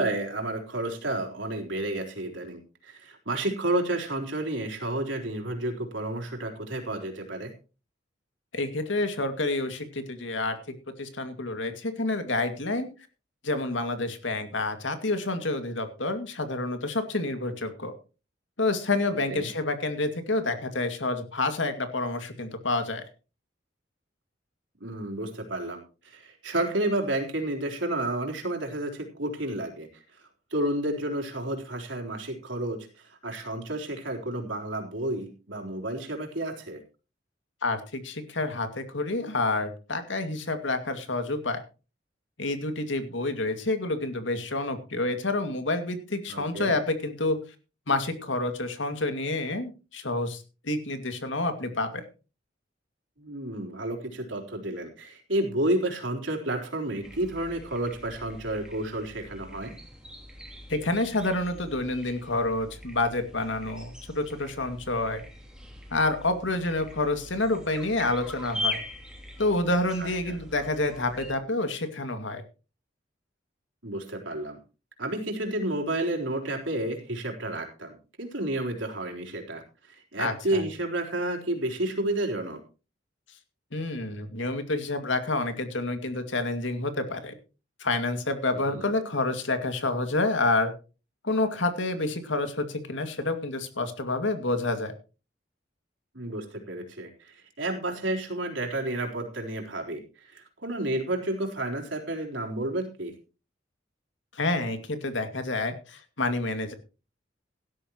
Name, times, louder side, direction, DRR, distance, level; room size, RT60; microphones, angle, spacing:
voice 1, 0.0-7.5 19.3-19.5 24.8-36.8 46.3-46.7 53.2-59.7 70.0-70.4 73.8-74.6 75.0-79.6 79.9-82.6 88.5-88.9 96.1-103.1, right 1 dB, 85° right, 2 dB, 3.9 m, -31 dB
voice 2, 8.5-10.6 11.0-12.9 13.4-17.9 18.6-23.0 37.6-41.6 42.4-47.4 47.9-52.0 60.7-65.2 65.9-68.8 69.4-72.4 80.2-80.6 83.7-87.3 87.8-90.7 91.2-94.9 104.3-106.7, left 2 dB, 85° left, 8 dB, 2.3 m, -28 dB
sound 1, 57.0-71.3, left 2 dB, 5° right, 2.8 m, -41 dB
17.0 x 12.5 x 3.0 m, 0.32 s
head